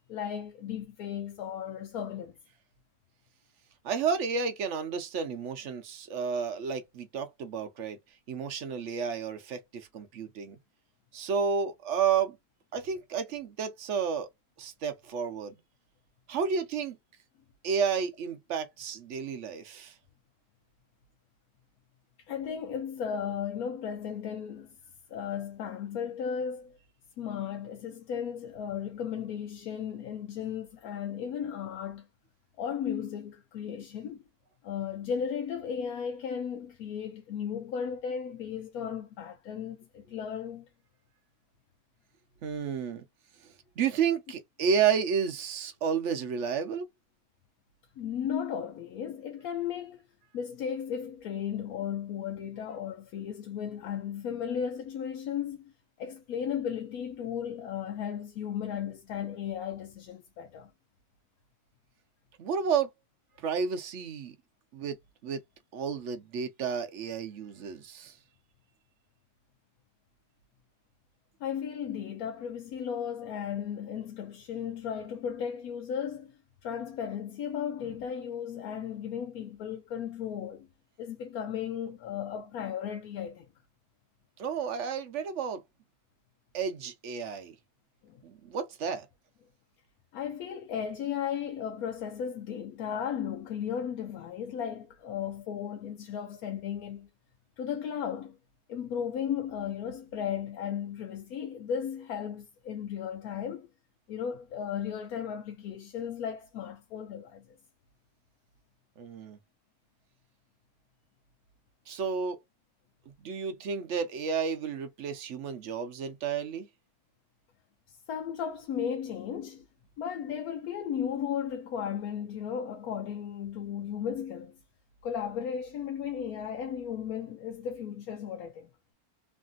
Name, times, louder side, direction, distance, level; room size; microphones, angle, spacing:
voice 1, 0.1-2.3 22.2-24.8 25.1-26.8 27.2-32.1 32.6-34.2 34.6-40.7 48.0-50.1 50.3-55.7 56.0-60.7 71.4-80.7 81.0-83.5 88.0-88.2 90.1-97.1 97.6-98.4 98.7-103.7 104.1-107.6 117.9-119.7 120.0-124.6 125.0-128.7, left 8 dB, 80° left, 1.1 m, -35 dB
voice 2, 3.8-8.0 8.3-10.6 11.1-12.4 12.7-14.3 14.6-15.5 16.3-17.0 17.6-19.9 42.4-43.0 43.8-46.9 62.4-62.9 63.4-64.3 64.7-65.0 65.2-65.4 65.7-68.2 84.4-85.6 86.5-87.5 88.2-89.1 109.0-109.4 111.9-112.4 113.2-116.7, right 6 dB, 60° right, 1.0 m, -31 dB
3.2 x 2.6 x 2.4 m
omnidirectional pair, 1.6 m